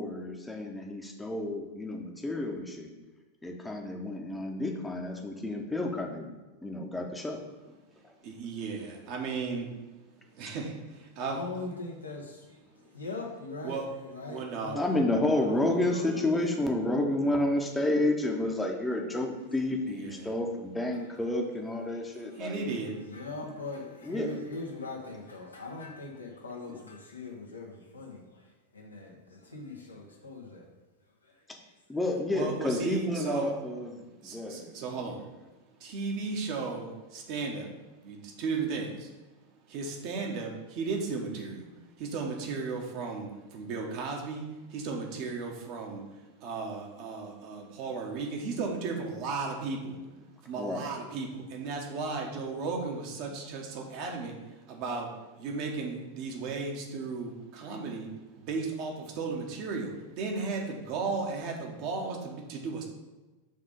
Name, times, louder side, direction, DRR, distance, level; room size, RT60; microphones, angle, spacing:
voice 1, 0.0-2.9 3.4-6.3 6.6-7.4 8.0-8.1 14.7-22.7 24.0-24.4 26.7-26.8 31.9-35.0 50.6-50.8, left 1 dB, 10° left, 2 dB, 1.0 m, -30 dB
voice 2, 8.2-9.7 10.3-11.4 13.6-13.9 14.3-14.7 19.9-20.3 22.4-23.0 32.3-33.5 34.2-35.2 35.8-37.7 38.0-39.1 39.7-41.6 42.0-46.0 46.4-50.0 50.4-54.4 54.7-55.1 55.4-58.1 58.4-62.8, right 4 dB, 45° right, 1 dB, 1.3 m, -35 dB
voice 3, 11.2-15.0 15.4-16.4 22.8-30.7, left 3 dB, 80° left, -1 dB, 1.3 m, -41 dB
6.6 x 3.6 x 5.2 m, 1.2 s
figure-of-eight pair, 90°, 0 cm